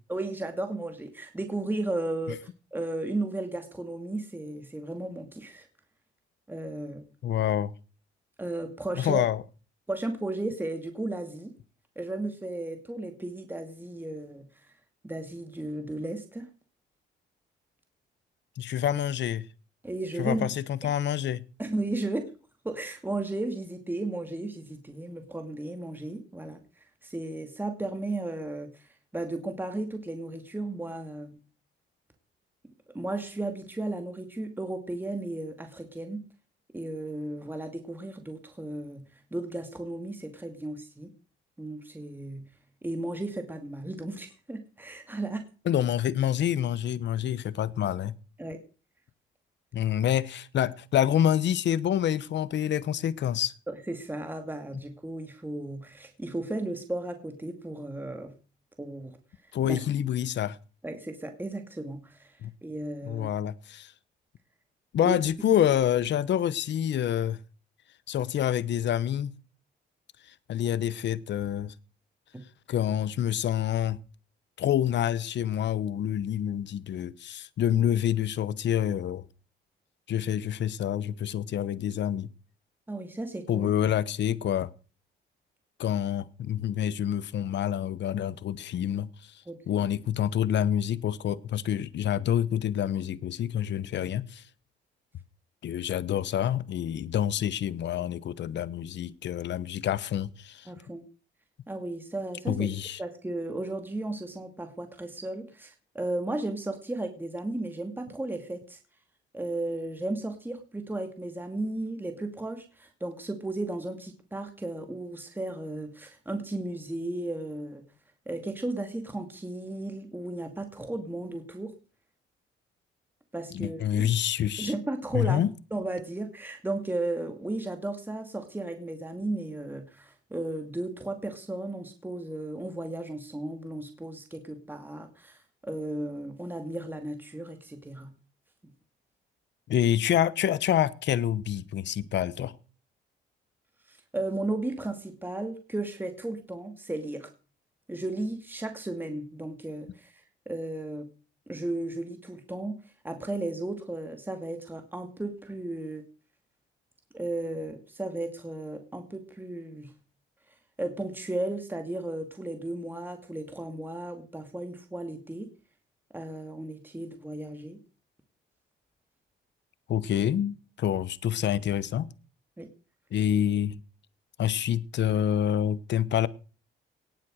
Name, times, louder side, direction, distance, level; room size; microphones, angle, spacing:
voice 1, 0.1-2.4 2.7-5.7 6.5-7.1 8.4-9.2 9.9-11.5 12.0-14.5 15.0-16.5 19.8-20.6 20.8-20.9 21.6-22.3 22.6-31.4 32.9-36.2 36.7-41.1 41.6-42.5 42.8-45.4 48.4-48.6 53.7-58.3 58.8-59.2 59.4-59.8 60.8-63.3 65.1-65.2 82.9-83.7 89.5-89.9 100.7-101.0 101.7-102.7 103.0-108.8 109.3-117.8 118.3-121.7 123.3-124.1 124.6-125.4 125.7-138.1 143.9-147.3 147.9-151.1 151.5-156.0 157.1-159.9 160.8-165.5 166.1-167.8 172.6-172.7, right 2 dB, 10° right, 2.4 m, -35 dB
voice 2, 7.2-7.7 9.0-9.4 18.6-19.4 20.2-21.4 45.6-48.1 49.7-53.5 59.5-60.6 62.4-62.5 63.0-63.9 64.9-67.4 68.1-69.3 70.5-71.7 72.7-74.0 74.6-79.2 80.1-82.3 83.5-84.7 85.8-89.1 89.7-94.4 95.6-100.7 102.5-103.0 123.5-124.7 125.1-125.5 139.7-142.5 169.9-172.1 173.1-173.8 174.4-176.3, left 10 dB, 65° left, 1.0 m, -27 dB
18.5 x 7.6 x 6.4 m
cardioid pair, 90°, 20 cm